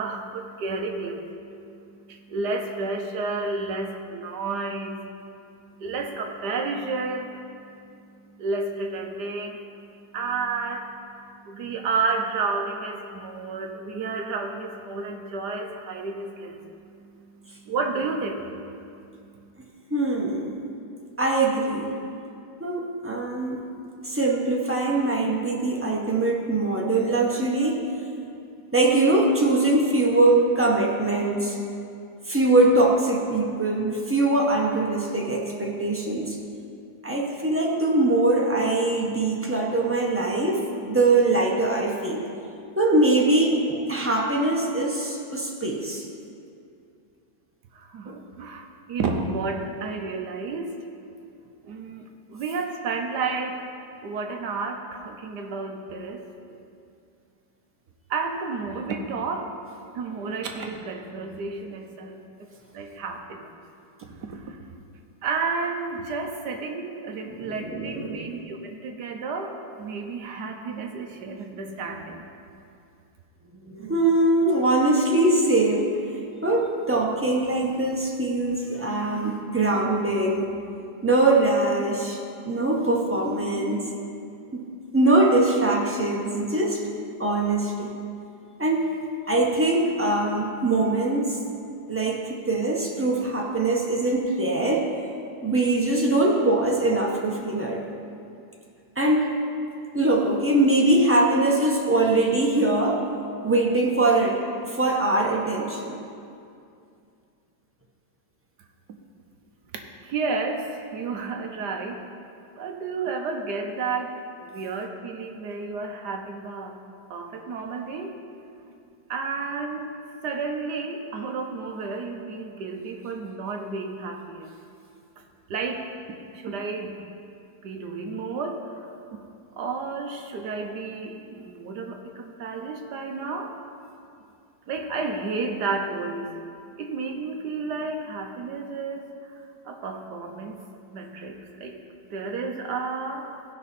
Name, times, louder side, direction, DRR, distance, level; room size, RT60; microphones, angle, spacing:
voice 1, 0.0-5.0 5.6-7.9 8.4-10.9 11.4-18.7 19.2-19.4 47.7-50.8 51.7-53.6 54.0-56.2 58.1-59.5 59.9-63.5 64.0-64.6 65.2-72.2 110.0-112.1 112.5-116.7 117.1-118.1 119.1-119.9 120.2-124.5 125.5-125.9 126.3-127.0 127.6-128.9 129.6-133.5 134.7-136.3 136.8-139.1 139.6-140.5 140.9-141.8 142.0-143.4, right 4 dB, 65° right, 4 dB, 1.3 m, -31 dB
voice 2, 19.9-20.5 21.2-21.9 22.6-23.7 24.0-27.8 28.7-31.6 32.3-36.4 37.0-42.2 42.8-46.1 48.1-48.2 67.2-68.3 73.6-75.9 76.4-80.5 81.0-83.8 84.5-84.7 84.9-86.8 87.2-87.9 88.6-88.9 89.3-91.4 91.9-94.9 95.4-97.8 99.0-99.3 99.9-103.0 103.4-106.0, right 2 dB, 20° right, -2 dB, 0.3 m, -22 dB
16.0 x 5.6 x 4.2 m, 2.5 s
omnidirectional pair, 2.1 m